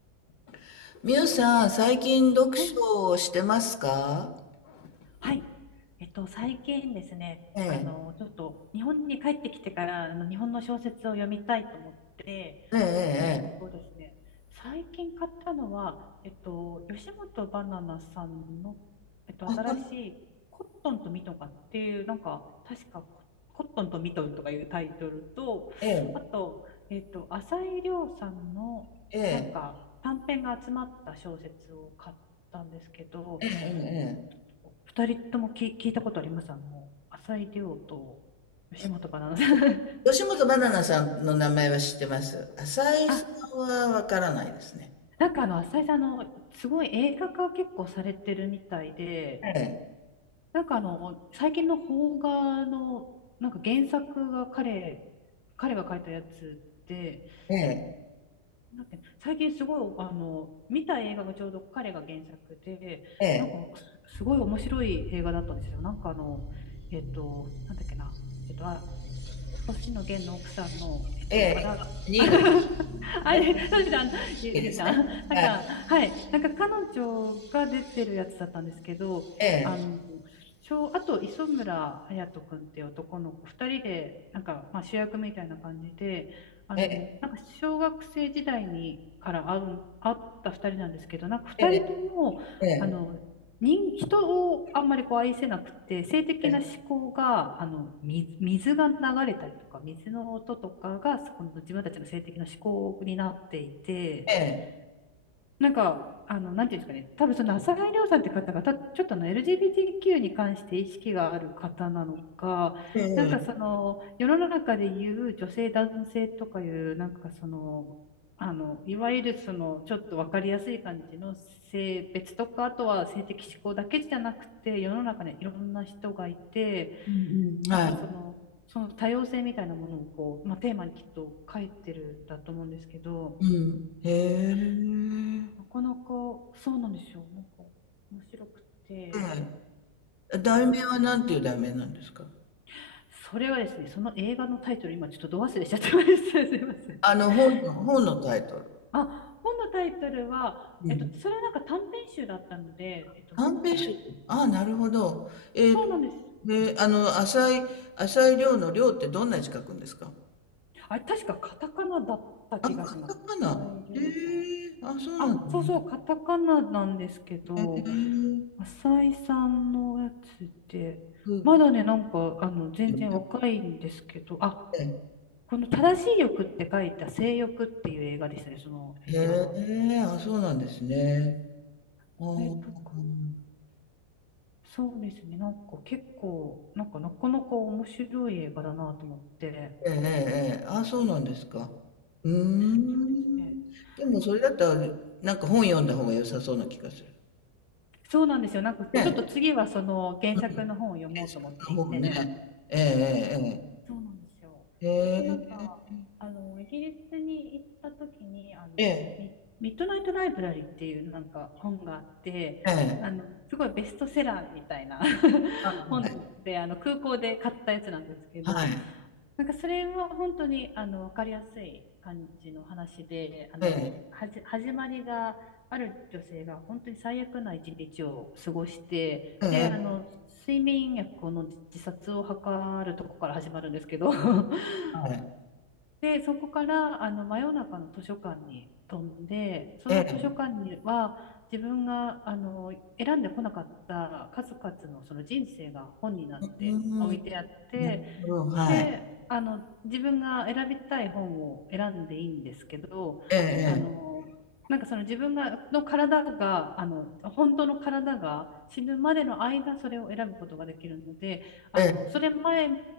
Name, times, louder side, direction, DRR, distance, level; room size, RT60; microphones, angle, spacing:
voice 1, 0.6-4.3 4.7-4.8 7.5-7.9 12.7-13.5 19.5-19.8 25.8-26.1 29.1-29.5 33.4-34.2 38.8-38.9 40.1-43.2 43.5-44.9 49.4-49.8 57.5-57.8 63.2-63.5 71.3-71.6 72.1-72.4 73.3-73.4 74.5-75.0 75.3-75.5 79.4-79.7 86.8-87.0 91.6-91.8 92.6-92.9 96.4-96.6 104.3-104.6 112.9-113.4 127.1-128.0 133.4-135.5 139.1-139.5 140.3-142.3 147.0-148.6 150.8-151.1 153.4-154.0 154.3-155.8 156.4-160.1 162.6-162.9 163.3-163.6 163.9-165.7 167.6-168.4 171.3-171.5 172.9-173.0 174.7-174.9 179.1-181.4 182.2-183.4 189.8-191.7 192.2-193.6 194.0-194.9 195.2-197.1 198.9-199.2 201.2-201.3 201.6-202.3 202.7-203.6 204.8-206.1 208.8-209.2 212.6-213.0 215.6-216.1 218.4-218.8 223.6-223.9 229.4-229.7 234.9-235.2 239.9-240.3 246.6-247.2 247.8-247.9 248.2-248.9 253.3-253.8 261.8-261.9, left 7 dB, 70° left, 11 dB, 2.0 m, -26 dB
voice 2, 6.2-7.4 7.7-11.9 12.3-12.5 13.6-13.7 14.0-14.1 14.6-15.9 16.4-18.7 19.4-20.1 20.8-22.4 22.7-23.0 23.5-25.9 26.3-26.6 26.9-28.8 29.3-29.7 30.0-31.4 31.7-32.1 32.5-32.8 33.1-33.7 35.0-36.9 37.2-38.2 38.7-39.8 43.1-43.2 45.2-46.3 46.5-49.4 50.5-53.0 53.4-55.0 55.6-56.6 56.9-57.4 58.7-58.8 59.2-62.2 62.7-63.2 63.5-63.6 64.1-66.4 66.9-68.1 68.6-68.8 69.7-71.0 71.4-71.8 72.2-72.6 73.0-79.2 79.6-80.2 80.6-89.0 89.2-90.2 90.4-93.2 93.6-95.6 95.9-104.2 105.6-106.0 106.3-117.9 118.4-121.4 121.7-124.3 124.6-127.2 128.1-128.3 128.8-133.3 135.7-137.7 138.1-138.2 138.9-139.2 140.6-140.7 142.7-147.0 147.3-147.6 148.9-150.6 150.9-153.1 155.7-156.1 160.8-162.2 162.5-163.1 163.5-164.1 165.2-168.0 168.6-171.0 171.4-174.6 175.5-179.5 182.3-182.7 184.7-189.7 193.4-193.5 198.1-198.8 199.0-202.2 203.9-204.6 205.2-205.8 206.2-208.8 209.2-209.3 209.6-212.5 213.0-213.2 213.5-218.7 219.4-225.3 225.7-229.2 229.5-230.0 230.5-231.5 231.7-235.0 236.0-238.6 238.9-240.0 240.4-246.7 247.0-247.4 247.7-248.2 248.7-249.0 249.3-253.3 253.7-254.3 254.7-258.5 258.7-262.8, left 7 dB, 85° left, 4 dB, 2.0 m, -30 dB
sound 1, 64.1-79.9 81.0-81.6, left 1 dB, 5° left, 2.6 m, -39 dB
27.0 x 23.5 x 8.5 m, 1.2 s
omnidirectional pair, 2.0 m